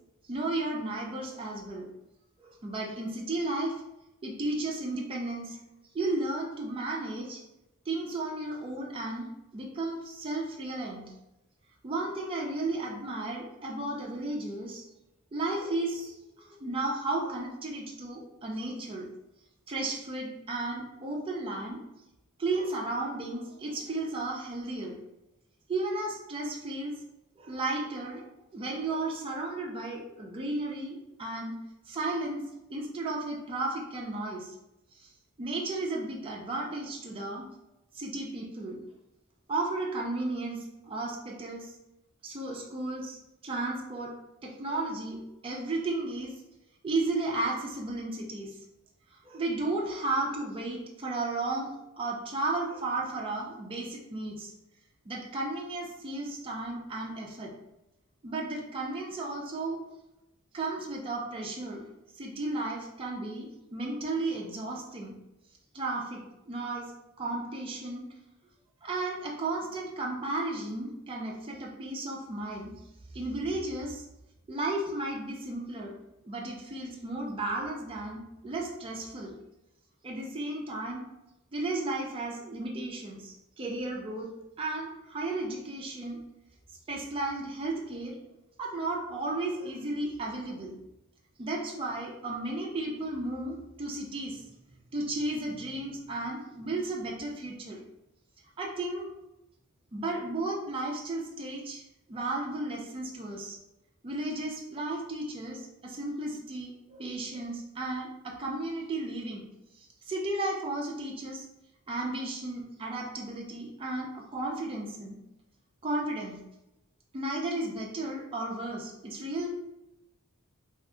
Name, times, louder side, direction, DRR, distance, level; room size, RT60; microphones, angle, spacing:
voice 1, 0.3-1.9 2.4-3.9 4.2-5.6 5.9-7.4 7.9-11.1 11.8-14.9 15.3-19.1 19.7-21.9 22.4-25.0 25.7-27.0 27.4-28.3 28.5-31.5 31.9-34.5 34.9-35.1 35.4-37.5 37.9-38.8 39.5-41.7 42.2-43.2 43.4-46.4 46.8-48.6 49.1-54.5 55.1-57.5 58.2-59.9 60.5-61.9 62.2-65.2 65.7-68.1 68.8-72.8 73.1-74.0 74.5-75.9 76.2-79.4 80.0-81.1 81.5-86.3 86.9-88.2 88.6-90.8 91.4-94.4 94.9-97.8 98.6-99.1 99.9-101.8 102.1-103.6 104.0-109.5 109.8-111.4 111.9-115.2 115.8-116.5 117.1-119.5, right 2 dB, 25° right, -2 dB, 0.4 m, -34 dB
2.7 x 2.4 x 2.3 m, 0.92 s
head